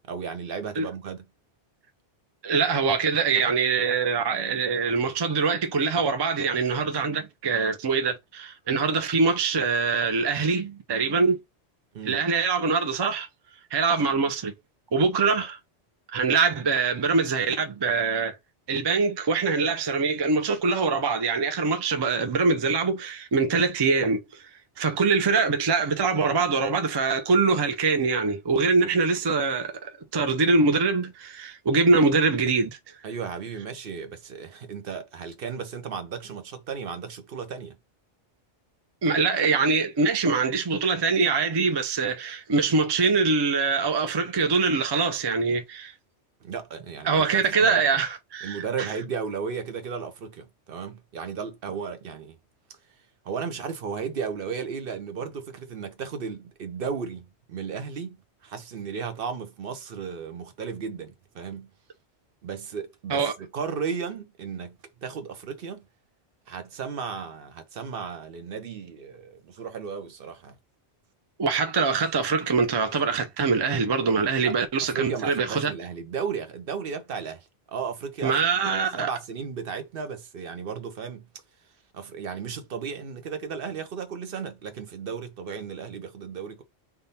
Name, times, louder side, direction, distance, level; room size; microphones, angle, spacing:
voice 1, 0.1-1.2 11.9-12.2 33.0-37.8 46.4-47.8 48.4-52.3 53.2-58.2 58.4-61.7 62.4-65.8 66.5-70.6 74.4-74.6 74.9-81.2 81.9-86.6, right 6 dB, 60° right, 0.9 m, -35 dB
voice 2, 2.4-11.4 12.0-13.3 13.7-14.5 14.9-15.6 16.1-18.3 18.7-24.2 24.8-32.8 39.0-45.9 47.0-48.9 63.1-63.3 71.4-75.7 78.2-79.1, right 4 dB, 40° right, 0.3 m, -23 dB
3.6 x 2.2 x 4.0 m
omnidirectional pair, 1.2 m